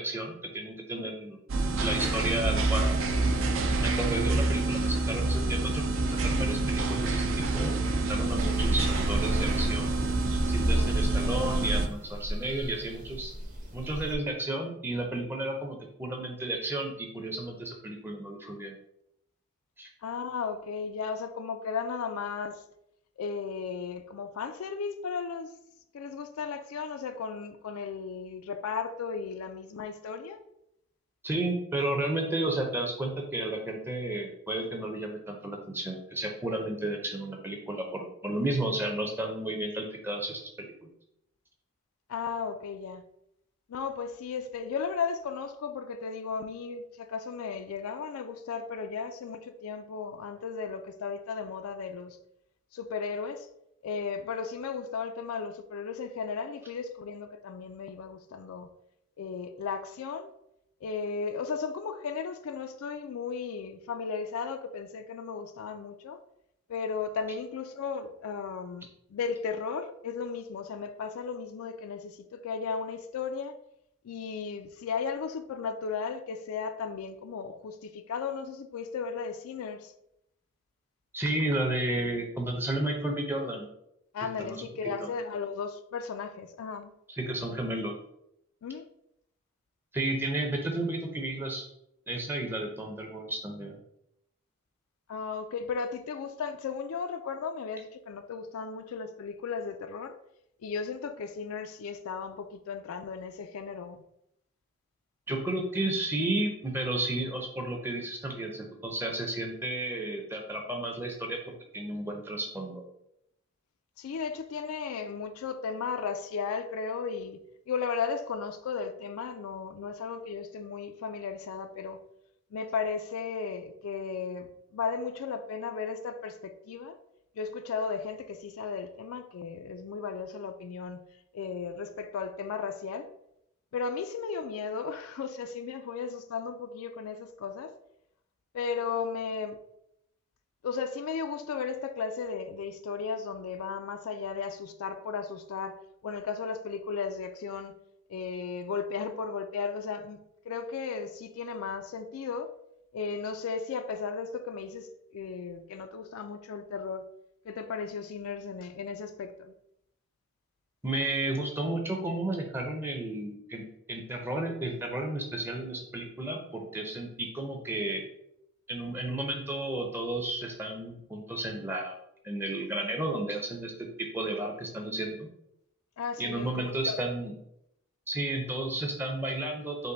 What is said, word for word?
que tienen que tener la historia adecuada. Cuando vi una película mexicana en ese tiempo, yo empecé varias películas de este tipo, empezaron a muchos actores de acción, Sylvester Stallone y Arnold Schwarzenegger, y hacía muchos, muchos héroes de acción, y la película era como que puramente de acción, y curiosamente esa película no le fue bien. Ah, ok, ya, o sea, como que era nada más eh, como fanservice para los que les gusta la acción, o sea, con, con el reparto y la misma historia. Sí, pero realmente, o sea, te das cuenta que a la gente puede que no le llame tanto la atención, que sea puramente de acción una película, por, por lo mismo, o sea, no están muy bien calificadas esas películas. Ah, ok, ya. No, pues sí, este, yo la verdad desconozco porque te digo, a mí si acaso me llegaban a gustar, pero ya hace mucho tiempo, antes de lo que está ahorita de moda de los superhéroes, eh, pero sí me gustaba el tema de los superhéroes en general y fui descubriendo que también me iba gustando eh, la acción. Eh, o sea, son como géneros que no estoy muy familiarizado, que pensé que no me gustaban mucho, pero también incluso am, del terror es lo mismo, o sea, me pasa lo mismo de que necesito que haya una historia y si hay algo supernatural que sea también como justificado, no sé si pudiste ver la de Sinners. Sí, la de cuando te sale Michael B. Jordan, que te Ándale, sí, un que hace poquito. a los dos personajes. Ajá. Sí, que son gemelos. Ujú. Sí, tiene, de hecho tiene un poquito que vi las- esa y la de Thunderbolts también. Ah, ok, pero a ti te gustan, según yo recuerdo, me habías dicho que no te gustaban mucho las películas de terror y yo siento que Sinners sí estaba un poquito entrando en ese género. Yo creo que sí, pero sí, o sea, por lo que dices también, se- o sea, se siente, te atrapa más la historia porque tiene un buen trasfondo. Sí, de hecho tiene mucho tema racial, creo, y digo, la verdad desconozco del tema, no, no es algo que yo esté muy familiarizada, pero me parece que vale mucho la pena ver esta perspectiva. Yo he escuchado de gente que sí sabe del tema, que es muy valiosa la opinión eh, respecto al tema racial, pero a mí sí me dio miedo, o sea, sí me voy asustando un poquillo con esas cosas, pero me, o sea, sí me dio gusto ver esta clase de, de historias donde va más allá de asustar por asustar, o en el caso de las películas de acción, eh, golpear por golpear. O sea, m- creo que sí tiene más sentido. Eh, no sé si a pesar de esto que me dices, eh, que no te gustaba mucho el terror, ¿qué te pareció Sinners en, e- en ese aspecto? Me gustó mucho cómo manejaron el, el, el terror, el terror en especial en esta película, porque sentí como que en un, en un momento todos están juntos en la, en el granero donde hacen este tipo de bar que están haciendo, Ah, y en un sí, como momento show. están, sí, todos están bailando,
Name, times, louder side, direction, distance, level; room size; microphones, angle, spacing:
voice 1, 0.0-1.4 1.8-3.0 3.8-5.8 6.1-7.3 7.5-10.0 10.5-13.3 13.7-18.8 19.8-19.9 31.2-40.9 81.1-83.7 84.4-84.7 85.0-85.1 87.2-88.0 89.9-91.7 92.1-93.8 105.3-111.4 111.7-112.8 160.8-168.1 168.7-172.0 172.2-173.9 174.1-175.3 176.2-177.3 178.1-179.9, right 1 dB, 10° right, 0.6 m, -32 dB
sound 1, 1.5-11.9, right 2 dB, 60° right, 0.5 m, -27 dB
sound 2, 8.3-14.1, equal, 40° right, 0.9 m, -34 dB
voice 2, 20.0-22.6 23.2-25.5 25.9-30.4 42.1-43.0 43.7-52.2 52.7-53.5 53.8-58.7 59.2-60.3 60.8-66.2 66.7-73.6 74.0-79.9 84.1-86.9 88.6-88.9 95.1-100.2 100.6-104.0 114.0-117.4 117.7-122.0 122.5-127.0 127.4-131.0 131.3-133.1 133.7-137.7 138.5-139.6 140.6-145.7 146.0-147.7 148.1-150.2 150.5-152.5 152.9-157.0 157.5-159.5 176.0-177.0, left 5 dB, 80° left, 0.4 m, -35 dB
5.4 x 2.1 x 3.9 m
head